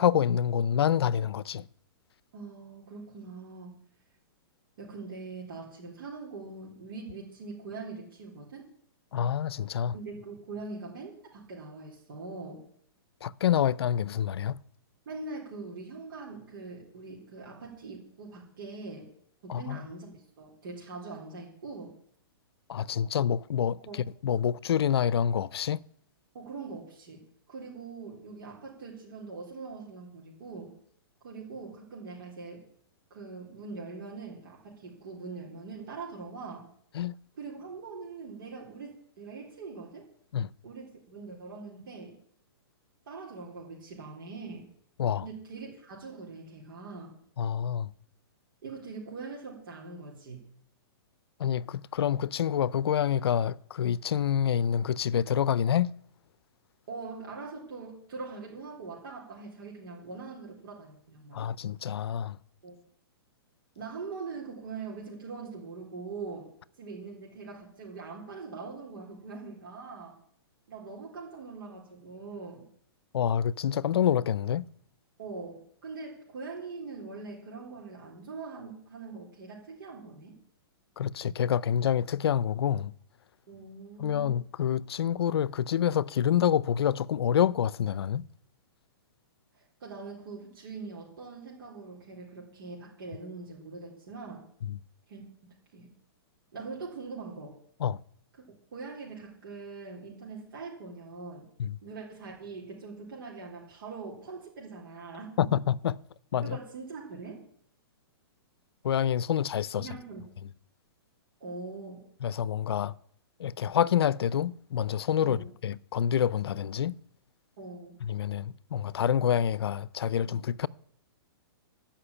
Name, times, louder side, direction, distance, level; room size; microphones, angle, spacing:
voice 1, 0.0-1.7 9.1-9.9 13.2-14.6 19.5-19.8 22.7-23.8 24.2-25.8 36.9-37.1 40.3-40.5 45.0-45.2 47.4-47.9 51.4-55.9 61.3-62.4 73.1-74.7 81.0-82.9 84.0-88.2 94.7-94.8 97.8-98.0 101.6-101.8 105.4-106.0 106.3-106.6 108.8-109.9 112.2-112.9 113.4-117.0 118.0-120.7, left 9 dB, 80° left, 0.5 m, -27 dB
voice 2, 2.3-3.8 4.8-8.6 9.9-12.6 15.1-19.0 19.4-21.9 23.9-24.0 26.3-30.7 31.2-32.7 33.1-36.7 37.4-40.0 40.6-42.2 43.1-44.7 45.2-47.1 48.6-50.4 56.9-61.4 62.6-62.7 63.8-66.5 66.8-70.2 70.7-72.6 75.2-80.4 83.5-84.3 89.5-94.5 95.1-95.9 96.5-97.5 98.3-98.4 98.7-101.5 101.8-105.6 106.4-107.4 109.8-110.3 111.4-112.1 115.2-115.5 117.6-117.9, right 4 dB, 60° right, 4.0 m, -42 dB
15.0 x 5.8 x 10.0 m
hypercardioid pair, 160°, 13 cm